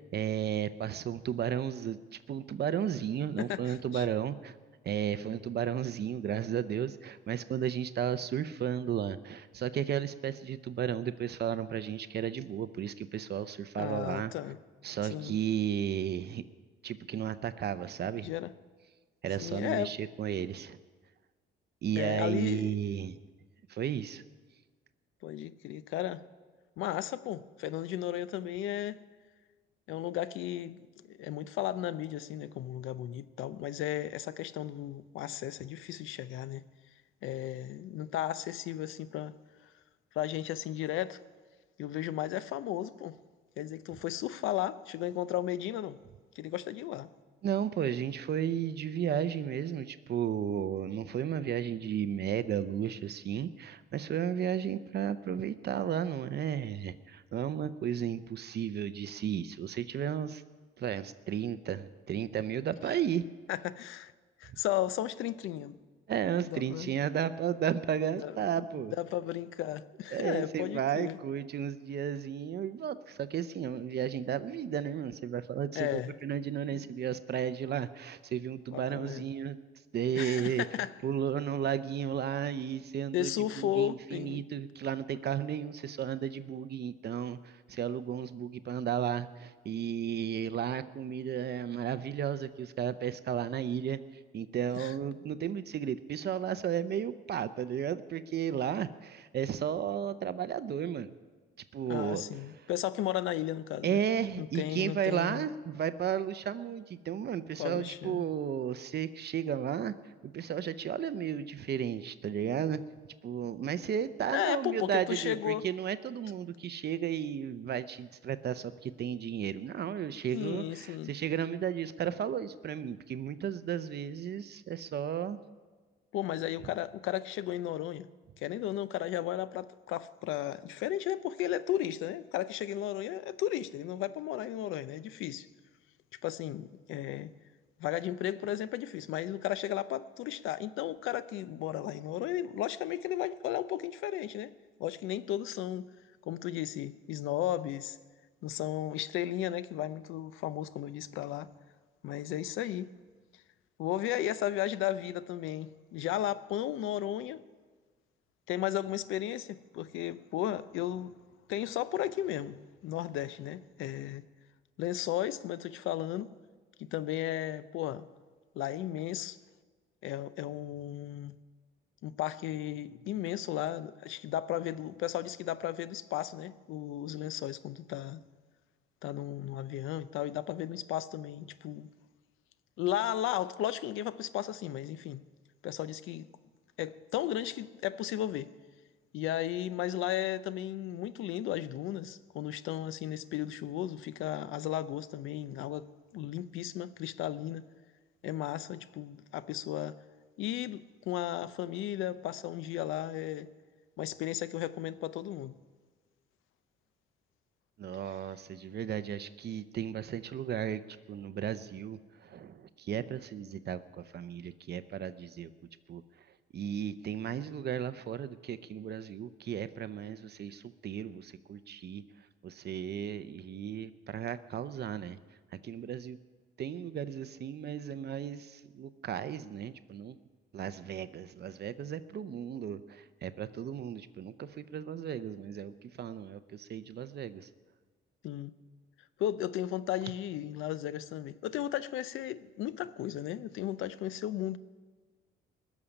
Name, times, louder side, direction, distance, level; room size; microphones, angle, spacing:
voice 1, 0.1-2.0 2.3-4.5 4.8-14.3 14.8-16.4 16.8-18.3 19.2-20.8 21.8-23.2 23.7-24.2 47.4-60.4 60.8-63.3 66.1-68.9 70.1-79.6 79.9-80.6 81.0-94.0 94.3-101.1 101.7-102.2 103.8-112.8 113.2-125.4 207.8-210.8 211.1-215.5 215.9-216.0 216.5-222.0 222.4-225.2 225.6-226.2 226.6-230.2 230.5-237.5, right 9 dB, 55° right, 0.7 m, -34 dB
voice 2, 3.4-4.1 13.8-14.6 15.1-15.3 18.2-18.5 19.4-19.9 22.0-22.7 25.2-26.2 26.8-29.0 29.9-36.6 37.2-39.3 40.1-41.2 41.8-43.2 43.6-46.0 46.4-47.1 63.5-64.1 64.4-65.8 66.5-66.9 68.2-68.3 69.0-71.2 75.8-76.1 78.7-79.2 80.2-80.9 83.1-84.4 94.7-94.9 101.9-104.0 104.4-105.4 107.6-108.3 114.3-115.7 120.3-121.1 126.1-128.1 128.4-135.5 136.2-137.3 137.8-144.5 144.8-145.9 146.3-148.0 148.4-151.5 152.0-152.9 153.8-157.4 158.5-161.2 161.5-164.2 164.8-166.3 166.8-168.1 168.5-169.4 170.0-171.3 172.0-178.2 179.0-181.9 182.8-185.2 185.6-186.3 186.8-188.5 189.1-197.6 198.2-200.0 200.4-203.5 204.0-205.6 238.2-238.5 239.2-244.6, left 12 dB, 90° left, 0.6 m, -35 dB
19.5 x 7.3 x 9.8 m
cardioid pair, 90°, 20 cm